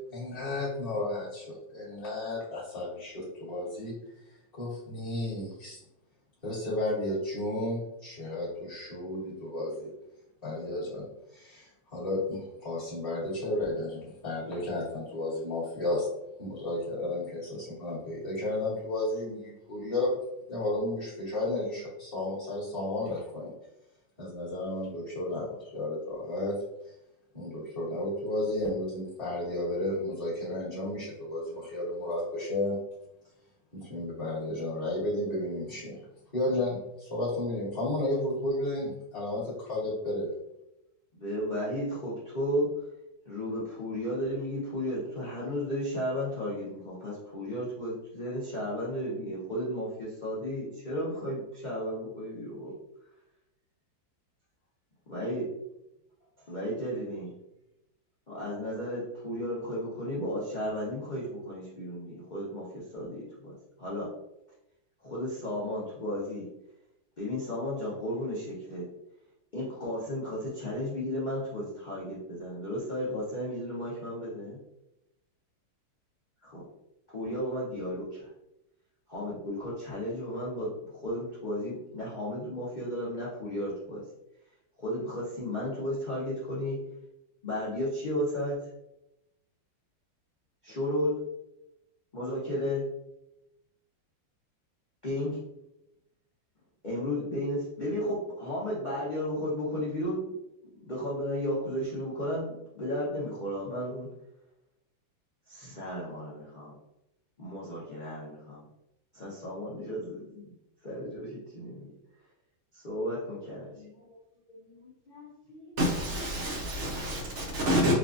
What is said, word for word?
انقدر ناراحت شد، انقدر عصبی شد تو بازی، گفت نیکس. درسته بردیا جون؟ چقدر تو شوری تو بازی بردیا جان. حالا قاسم بردیا چرا بردیا؟ بردیا که حتما تو بازی مافیاست. مذاکره هم که احساس میکنم پیدا کردم تو بازی. میگی پوریا نه حالا اون بیش فشار نجا سام سر سامان رفت کنیم. از نظرم من دکتر نبود، خیالت راحت اون دکتر نبود تو بازی. امروز این بردیا بره مذاکره انجام میشه تو بازی، ما خیال راحت باشه میتونیم به بردیا جان رأی بدیم ببینیم چیه. پویا جان صحبت کن ببینیم. خانم یه ورود بدین علامت کالب بره. به وحید خب تو رو به پوریا داری میگی پوریا تو هنوز داری شهروند تارگت میکن، پس پوریا رو تو باید تو ذهنت شهروند داری دیگه. خودت مافیا ساده‌ای، چرا میخوای شهروند بکنی بیرون؟ وحید وحید جلیلی از نظرت پوریا رو میخوای بکنی با آز شهروندی میخوایش بکنیش بیرون دیگه. خودت مافیا ساده‌ای تو بازی. حالا خود سامان تو بازی، ببین سامان جان قربون شکلت، این قاسم میخواسته چالش بگیره من تو بازی تارگت بزنه، درسته آقای قاسم؟ یه دونه مایک من بده. خب پوریا با من دیالوگ کرد، حامد گلکار چالش به من با خودم تو بازی، نه حامد رو مافیا دارم نه پوریا رو تو بازی. خودت میخواستی منو تو بازی تارگت کنی. بردیا چیه واسط؟ شورول مذاکره قینگ امروز بین ببین خب حامد بردیا رو بخوای بکنی بیرون بخوام برن یاکوزا شروع بکنن به درد نمیخوره. من اون سر ما رو میخوام، مذاکره رو میخوام. مثلا سامان نشست سر جاش هیچی نمیگه. صحبت کن کرج.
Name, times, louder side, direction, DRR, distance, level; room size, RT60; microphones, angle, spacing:
voice 1, 0.1-3.9 4.5-5.8 6.4-9.9 10.4-11.0 11.3-16.1 16.4-20.1 20.5-23.5 24.2-26.6 27.3-32.7 33.7-36.0 36.3-40.3, left 1 dB, 25° left, -12 dB, 1.1 m, -33 dB
voice 2, 41.1-42.7 43.3-52.7 55.1-55.5 56.5-57.3 58.3-63.5 63.8-64.1 65.0-66.5 67.2-68.9 69.5-74.6 76.4-76.6 77.1-78.3 79.1-84.0 84.8-86.8 87.4-88.5 90.8-91.2 92.1-92.9 95.0-95.4 96.8-100.2 100.8-104.1 105.5-106.7 107.4-108.6 109.1-110.5 110.8-111.9 112.7-114.0 114.5-115.9, equal, 75° left, -8 dB, 0.4 m, -34 dB
voice 3, 115.8-117.9, equal, 75° right, -2 dB, 0.6 m, -28 dB
4.5 x 2.4 x 2.5 m, 0.88 s
omnidirectional pair, 2.1 m